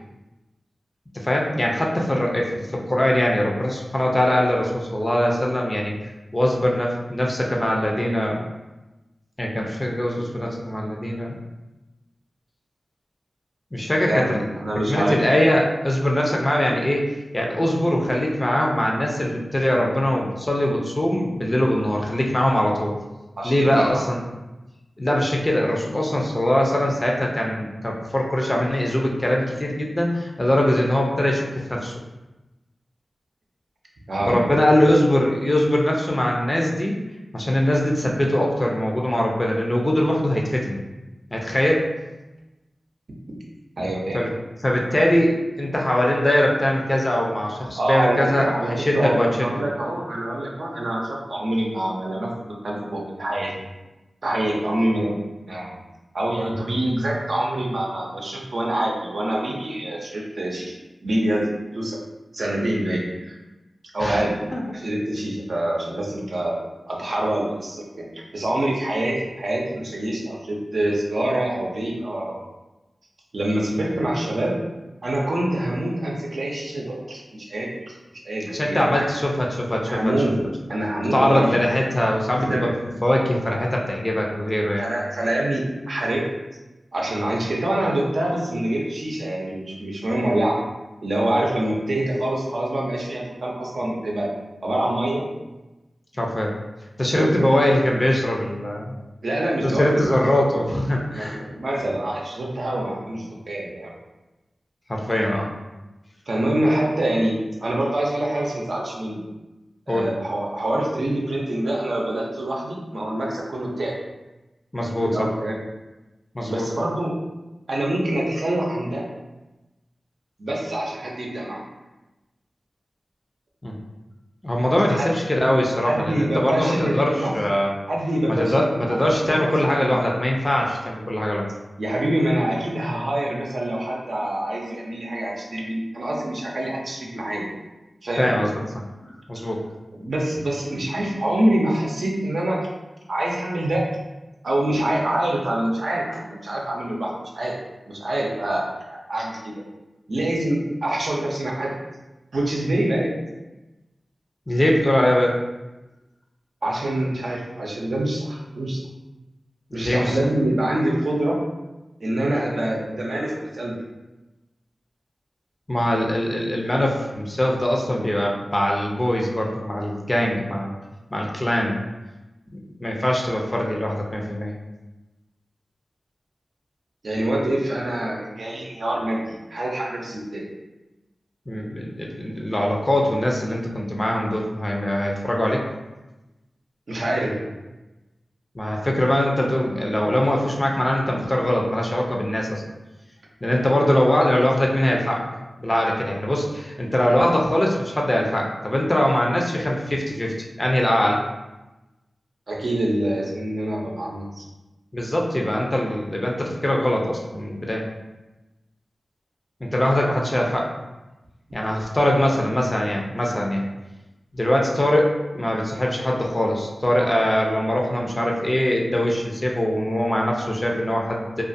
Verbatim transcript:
أنت فاهم؟ يعني حتى في الر- في القرآن يعني ربنا سبحانه وتعالى قال للرسول صلى الله عليه وسلم يعني واصبر نف- نفسك مع الذين، يعني كان مش فاكر واصبر نفسك مع الذين، مش فاكر لا، كانت ال- انا مش تكملة عارف. الآية اصبر نفسك معاهم يعني إيه؟ يعني اصبر وخليك معاهم مع الناس اللي بتدعي ربنا وبتصلي وبتصوم بالليل وبالنهار، خليك معاهم على طول. ليه عشان بقى ايه؟ أصلا؟ لا مش عشان كده، الرسول اصلا صلى الله عليه وسلم ساعتها كان كان كفار قريش عمالين يأذوه بالكلام كتير جدا، لدرجه ان هو ابتدى يشك في نفسه. اه. فربنا قال له يصبر يصبر نفسه مع الناس دي، عشان الناس دي تثبته اكتر من وجوده مع ربنا، لان وجوده لوحده هيتفتن. يعني تخيل. ايوه فبت... فاهم. فبالتالي انت حوالين دايره بتعمل كذا او مع شخص بيعمل اه، لا كذا على فكره، هيشدك انا هقول وهتشده. لك اهو انا هقول لك اهو انا شخص عمري ما ما لمست دخان في بوقي في حياتي. في حياتي عمري ما لمست دخان. او يعني تو بي اكزاكت، عمري ما ما ما شربت وانا عاقل وانا بيبي. شربت شيشه بيبي قصدي توسه. سنتين باين او اقل. شربت شيشه، فعشان بس نبقى اتحرى الصدق يعني. بس عمري في حياتي في حياتي ما شيشت او شربت سيجاره او فيب او او لما سافرت مع الشباب، انا كنت هموت امسك لاقي شيشه جوه. مش قادر مش قادر عشان انت يعني. عمال تشوفها تشوفها تشوفها هموت. تشوفها تشوفها، انا هموت تتعرض واجرب. لريحتها، وساعات بتبقى انا فواكه فريحتها بتعجبك وغيره يعني. فانا فانا يا ابني حاربت عشان ما عنديش كده. طبعا انا دقتها بس من غير شيشه يعني، مش مش وهي مولعه. اللي هو عارف لما بتهدى خالص خلاص بقى مبقاش فيها دخان اصلا، بتبقى عباره عن ميه. عارفة، انت شربت دقت بواقي اللي كان بيشرب ال... لا لا، مش انت بواقي شربت مثلا. ذراته. مثلا شربت هوا ما مش دخان، فاهم. حرفيا اه. فالمهم حتى يعني انا برضه عايز اقول لك حاجه بس ما تزعلش مني. قول. آه، حوار حوار ال ثري دي printing ده انا بداته لوحدي، ما هو المكسب كله بتاعي في مظبوط الاول صح. وفي الاخر. بس مظبوط. برضه انا ممكن اتخلى عن ده بس عشان حد يبدا معايا. مم. هو الموضوع ما حد يتحسبش كده قوي الصراحة، حد لأن أنت يبقى برضو ما باشن تقدرش انف حد يبقى ما باشن تقدر ما انف تقدرش تعمل كل حاجة وبروفيشنال. لوحدك، ما ينفعش تعمل كل حاجة لوحدك. يا حبيبي، ما انا اكيد ههاير مثلا لو حد عايز يعمل لي حاجه هيشتري مني. انا قصدي مش هخلي حد شريك معايا، فاهم. فاهم قصدك صح. مظبوط. بس بس مش عارف، عمري ما حسيت ان انا عايز اعمل ده. او مش عارف عارف انا مش عارف انا مش عارف اعمله لوحدي. مش عارف مش عارف أ- اعمل كده. لازم احشر نفسي مع حد which is very bad. ليه بتقول عليها بقى؟ عشان مش عارف، عشان ده مش صح، ده مش صح. مش ليه صح. مش صح؟ لازم يبقى عندي القدرة ان انا ابقى the man of myself. مع المان اوف himself ده أصلا بيبقى مع البويز برضو، مع الجانج، مع مع الكلان. ما ينفعش تبقى فردي لوحدك مية في المية. يعني وات اف انا جالي انهيار مادي، هلحق نفسي ازاي؟ م- ال- ال- العلاقات والناس اللي أنت كنت معاهم دول هي- هيتفرجوا عليك. مش عارف. مع الفكرة بقى انت بتقول لو لو ما وقفوش معاك معناه ان انت مختار غلط، مالهاش علاقة بالناس اصلا. لان انت برضو لو لو لوحدك مين هيلحقك؟ بالعقل كده يعني، بص، انت لو لوحدك خالص مفيش حد هيلحقك. طب انت لو مع الناس في خم- خمسين خمسين، انهي الاعلى؟ اكيد ال- ان انا ابقى مع الناس. بالظبط. يبقى انت ال... يبقى انت تفكيرك غلط اصلا من البداية. انت لوحدك محدش هيلحقك. يعني هفترض مثلا مثلا يعني مثلا يعني دلوقتي طارق ما بتصاحبش حد خالص. طارق آه لما رحنا مش عارف ايه ادى وش لسيف، وان هو مع نفسه شايف ان هو حد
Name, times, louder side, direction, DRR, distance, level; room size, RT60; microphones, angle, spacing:
voice 1, 1.1-5.9 6.3-8.4 9.4-11.4 13.7-14.4 14.9-17.0 17.3-22.9 23.4-24.2 25.0-31.9 34.3-37.0 37.3-40.8 41.3-41.8 44.1-44.3 44.6-49.7 64.0-64.2 64.5-64.6 78.5-80.1 81.1-82.7 83.0-84.9 96.1-96.6 97.0-99.0 99.6-101.4 104.9-105.5 109.9-110.1 114.7-115.3 116.3-116.7 123.6-123.8 124.4-127.7 128.3-131.5 138.2-139.6 154.5-155.4 159.7-160.2 165.7-170.7 171.1-171.8 172.5-174.5 181.5-185.6 188.5-192.6 193.4-195.2 195.6-201.2 204.9-207.9 209.6-210.7 211.5-213.6 214.3-221.4, left 1 dB, 30° left, -1 dB, 0.5 m, -22 dB
voice 2, 14.0-15.2 23.4-24.0 34.1-34.4 43.8-44.2 47.8-53.5 54.2-55.7 56.1-60.7 61.0-62.0 62.3-63.3 63.9-64.3 64.7-66.5 66.9-72.4 73.3-74.6 75.0-77.9 78.2-79.0 79.9-80.4 80.7-81.6 82.4-82.7 84.8-86.3 86.9-90.6 91.0-94.3 94.6-95.2 97.1-97.5 99.2-100.1 101.1-103.9 106.3-109.2 109.9-113.9 115.0-115.6 116.4-117.1 117.7-119.0 120.4-121.6 124.9-125.1 125.8-127.3 127.9-129.5 129.8-130.0 131.8-137.4 138.0-138.3 139.9-142.6 143.1-143.8 144.4-147.6 147.9-149.5 150.1-151.7 152.3-153.1 156.6-158.8 159.7-161.4 162.0-163.7 177.0-180.4 186.9-187.4 202.5-204.5, right 1 dB, 75° right, -3 dB, 0.5 m, -25 dB
2.4 x 2.3 x 2.6 m, 1.0 s
cardioid pair, 50°, 0 cm